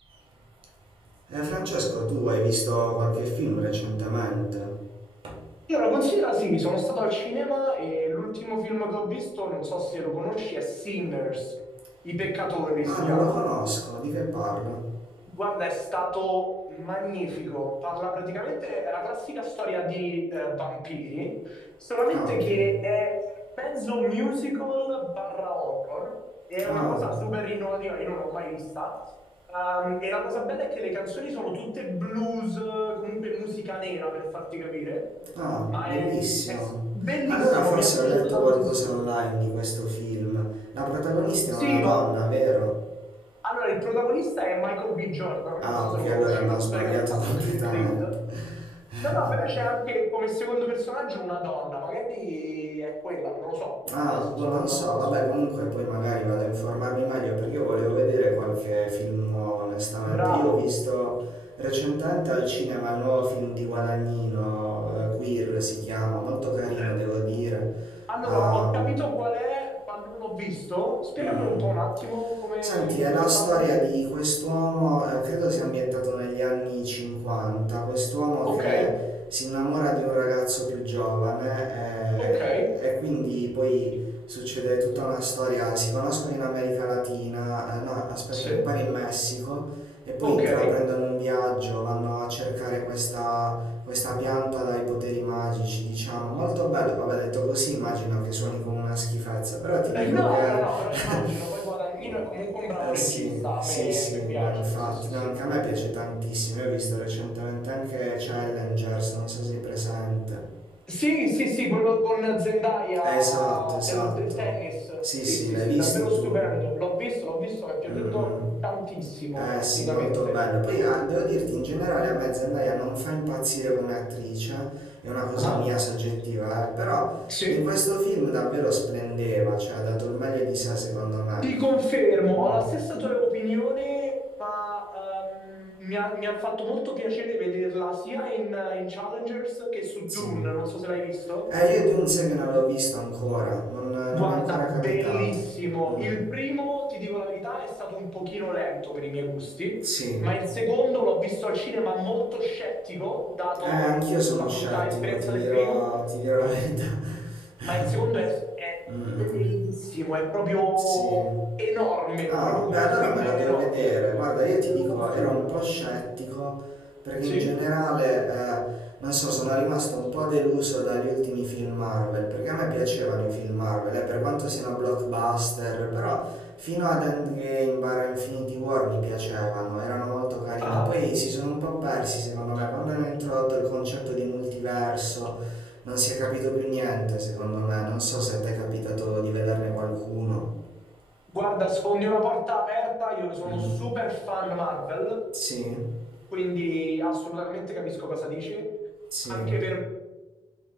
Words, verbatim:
Eh, Francesco, tu hai visto qualche film recentemente? Io la considero sì, sono stato al cinema e l'ultimo film che ho visto, non so se lo conosci, è Sinners, I peccatori Ah, si non lo chiama. conosco, di che parla? Guarda, è stato magnifico. Parla praticamente, è la classica storia di eh, vampiri, Ah, solamente ok. che è mezzo musical barra horror. È una Ah, cosa super innovativa, io non l'ho mai vista. Um, e la cosa bella è che le canzoni sono tutte blues, comunque musica nera per farti capire. ah, Ma è, è bellissimo. Allora bellissimo, mi è forse ho letto piaciuto qualcosa tantissimo. online di questo film. La protagonista è una Sì, ma donna, vero? allora, il protagonista è Michael B. Jordan, non Ah, so se ok, lo allora conosci, mi ho l'attore che ha sbagliato fatto Street Creed. completamente. No, no, però c'è anche come secondo personaggio una donna, magari è quella, non lo so, Ah, adesso non so, sono vabbè, comunque poi sbagliato. magari vado a informarmi meglio perché io volevo vedere qualche film nuovo, onestamente. Io ho Bravo. visto recentemente al cinema il nuovo film di Guadagnino, eh, Queer si chiama, molto carino, devo dire. Allora, ho Ah, capito qual è, ma non l'ho visto. Spiegamelo un po' un mm. attimo come Senti, di è la cosa parla. storia di quest'uomo, eh, credo sia ambientato negli anni cinquanta, quest'uomo Ok, che si innamora di un ragazzo più giovane ok, eh, e quindi poi succede tutta una storia, si conoscono in America Latina, eh, no, aspetta, mi sì, pare in Messico, e poi ok, intraprendono un viaggio, vanno a cercare questa, questa pianta dai poteri magici, diciamo, molto bello, vabbè, detto così immagino che suoni come una schifezza, però ti Eh, dico no, no, no, però che... immagino, poi Guadagnino è comunque un bravo Eh sì, regista, a sì, me, a me sì, no, piace, sì, infatti, sì, no, anche a sì. me piace tantissimo, io ho visto recentemente anche Challengers, non so se sei presente. Sì, sì, sì, quello con Esatto, Zendaya dello- del esatto. tennis. Sì, Sì, sì, sì, l'hai sì, davvero visto tu? stupendo. L'ho visto, l'ho visto, mi è piaciuto Mm. tantissimo, Eh sì, molto bello. assolutamente. Poi ah, devo dirti, in generale a me Zendaya non fa impazzire come attrice, è una cosa mia Ah, soggettiva, eh, però in sì. questo film davvero splendeva, cioè ha dato il meglio di sé secondo Ti me. confermo, ho la stessa tua opinione, ma ehm, mi ha, mi ha fatto molto piacere vederla sia in, in Challengers che su Dune, Sì. non so se l'hai visto. Eh, io di un sé che non l'ho visto ancora, non, non mi è ancora Guarda, capitato. bellissimo. Il Mm. primo, ti dico la verità, è stato un pochino lento per i miei gusti, ma Sì. il secondo l'ho visto al cinema molto scettico, Eh, dato anch'io la sono brutta scettico, esperienza ti del primo. dirò, ti dirò la verità. Ma il secondo è, è Mm. bellissimo, è Sì. proprio enorme, proprio Ah, beh, come allora me film lo è devo enorme. vedere. Guarda, io ti dico, ero un po' scettico perché in Sì, generale, eh, non so, sono rimasto un po' deluso dagli ultimi film Marvel, perché a me piacevano i film Marvel, eh, per quanto siano blockbuster, però fino ad Endgame, barra Infinity War mi piacevano, erano molto carini. ah, Poi si sono un po' persi, secondo me, quando hanno introdotto il concetto di multiverso, non si è capito più niente, secondo me. Non so se a te è capitato di vederne qualcuno. guarda, sfondi una porta aperta, io sono Mm. super fan Marvel, Sì, quindi assolutamente capisco cosa dici, sì. anche per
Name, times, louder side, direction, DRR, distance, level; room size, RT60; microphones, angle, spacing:
voice 1, 1.3-4.7 12.9-14.8 22.1-22.7 26.6-27.1 35.4-36.7 37.3-40.4 40.7-42.7 45.6-48.1 48.3-48.5 48.9-49.3 53.9-61.1 61.6-67.7 68.2-68.9 71.2-71.7 72.6-78.9 79.3-82.5 82.8-83.9 84.3-89.6 90.1-93.6 93.9-101.6 102.0-102.2 102.7-110.4 113.0-114.5 115.0-116.4 117.9-118.4 119.3-124.7 125.0-127.1 127.5-131.4 132.3-132.6 140.1-140.4 141.5-145.3 145.8-146.1 149.8-150.3 153.6-157.3 157.6-157.9 158.9-159.5 160.9-161.3 162.3-166.5 167.0-168.6 169.0-176.2 176.6-185.3 185.8-190.5 193.4-193.7 195.3-195.8 199.1-199.6, right 1 dB, 90° right, -1 dB, 0.9 m, -27 dB
voice 2, 5.7-11.5 12.0-13.4 15.4-23.1 23.6-26.1 26.5-28.9 29.5-35.0 35.7-36.1 36.5-36.6 36.9-39.0 41.5-42.0 43.4-46.9 47.2-48.1 49.0-53.7 54.1-55.0 60.1-60.6 66.8-66.9 68.1-73.6 78.6-78.9 82.2-82.6 88.3-88.6 90.2-90.7 99.9-105.3 110.9-118.3 118.6-120.4 125.4-125.6 127.3-127.6 129.9-130.0 131.4-134.1 134.4-141.4 144.1-149.7 150.2-153.8 154.3-155.8 157.6-158.3 158.6-158.7 159.2-161.2 161.6-163.9 164.7-165.5 167.2-167.4 180.6-180.9 191.3-195.2 196.3-198.6 199.3-199.8, equal, 10° left, -4 dB, 1.1 m, -28 dB
3.7 x 2.8 x 3.3 m, 1.1 s
wide cardioid pair, 130°, 9 cm